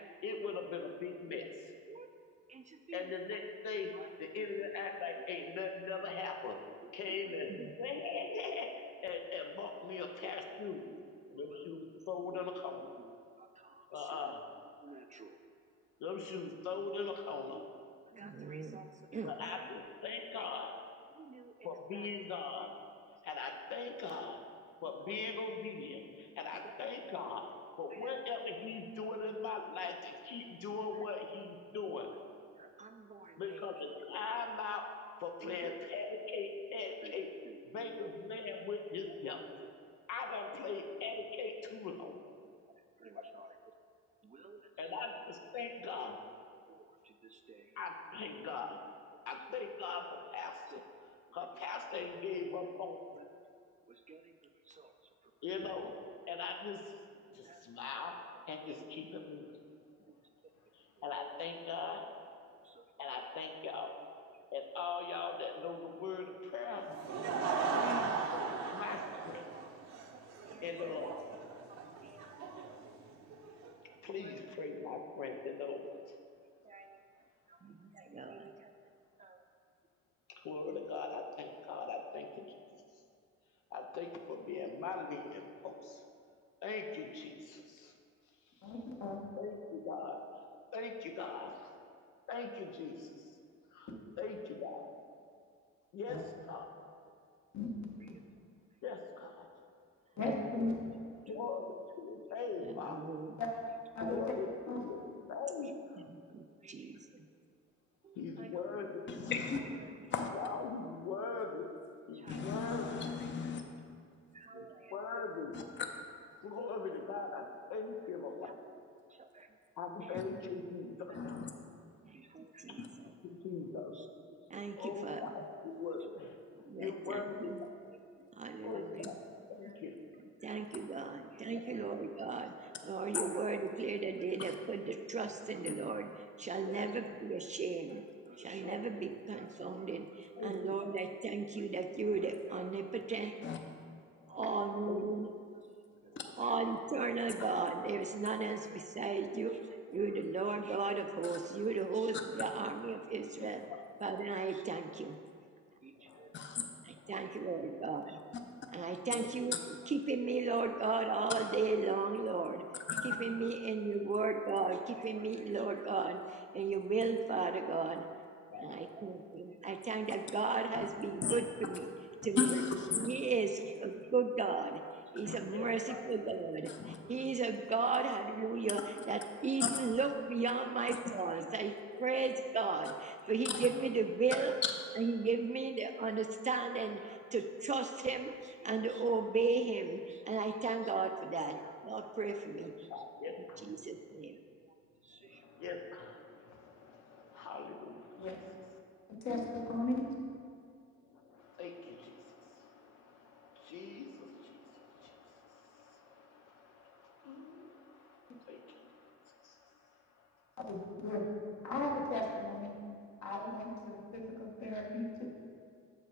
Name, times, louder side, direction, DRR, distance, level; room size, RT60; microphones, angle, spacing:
voice 1, 0.2-1.7 2.9-3.9 4.2-6.6 6.9-7.5 7.8-8.7 9.0-10.9 11.3-12.9 13.9-14.4 16.0-17.6 19.2-20.7 21.6-22.7 23.2-24.4 24.8-27.4 27.8-32.1 33.4-34.9 35.2-37.3 37.7-39.4 40.1-42.2 44.8-46.2 47.8-48.8 49.3-50.8 51.3-53.0 55.4-55.9 56.3-57.0 57.3-58.1 58.5-59.6 60.7-62.0 63.0-63.9 64.5-66.9 67.7-69.4 70.6-71.2 74.0-76.0 80.3-82.4 83.7-86.0 86.6-87.9 89.4-90.2 90.7-91.7 92.3-93.3 93.7-93.9 94.2-94.8 95.9-96.7 98.8-99.5 101.3-103.0 104.0-106.0 108.2-109.1 110.3-111.7 112.1-113.0 114.5-115.5 116.4-118.5 119.8-121.2 123.2-123.9 124.8-126.4 126.8-127.5 128.6-129.2 129.5-130.0 131.0-131.1 131.5-131.8 133.1-133.3 136.6-136.9 138.6-138.8 140.4-140.8 144.2-144.5 144.9-145.1 146.1-146.2 153.4-153.8 156.0-157.3 157.6-157.8 159.1-159.6 168.5-168.8 172.5-172.6 175.5-176.1 191.3-191.4 192.5-193.7 195.2-198.7 201.1-210.3, left 5 dB, 85° left, 4 dB, 0.7 m, -41 dB
voice 2, 2.5-3.0 3.9-4.1 4.5-4.6 7.2-7.7 10.0-10.1 10.9-11.0 11.3-11.4 12.3-12.4 13.0-13.1 13.4-13.9 14.1-14.3 14.8-15.4 18.1-19.7 20.4-20.5 21.2-21.5 21.9-22.1 26.6-26.8 28.0-28.1 32.6-33.7 35.4-35.7 37.0-37.1 37.4-37.6 37.9-38.1 40.3-40.6 43.0-43.5 44.2-44.6 44.9-45.0 46.7-47.6 50.7-50.8 53.9-54.2 54.7-54.9 57.4-57.6 62.6-63.1 69.5-69.7 70.5-70.7 71.7-72.4 74.2-74.4 76.6-77.0 77.5-78.7 79.2-79.4 100.2-100.8 101.3-101.4 102.6-103.4 106.1-107.3 108.0-108.5 109.8-109.9 112.1-112.5 114.3-115.0 119.2-119.5 120.0-120.2 122.1-123.1 124.5-125.3 126.7-127.6 128.4-129.1 129.6-129.7 130.4-143.5 144.3-145.3 146.0-153.7 154.0-155.2 155.8-156.3 156.8-158.2 158.7-162.6 163.0-168.1 168.6-172.5 172.9-184.5 185.0-192.7 193.6-194.4 194.6-194.7 195.0-195.4, right 4 dB, 25° right, 6 dB, 0.3 m, -37 dB
Laughter / Crowd, 66.8-73.7, right 5 dB, 60° right, 0.7 m, -38 dB
voice 3, 88.6-89.2 96.1-96.2 97.5-97.7 100.2-100.7 103.4-103.5 103.9-104.2 104.7-104.8 198.2-198.4 199.1-200.1 210.7-211.2 211.6-212.7 213.2-215.3, left 2 dB, 65° left, -1 dB, 1.3 m, -37 dB
voice 4, 109.1-109.6 110.1-110.3 112.3-113.6 115.5-115.9 121.1-121.5 122.8-122.9 133.1-133.2 134.4-134.5 143.4-143.6 146.2-146.3 151.2-151.4 156.3-156.6 162.9-163.1 170.7-170.8 171.2-171.4 172.4-173.1 175.2-175.4 176.7-177.0 179.6-179.7 183.5-183.7, left 6 dB, 40° left, 5 dB, 0.6 m, -35 dB
6.9 x 4.9 x 4.6 m, 2.2 s
cardioid pair, 90°, 30 cm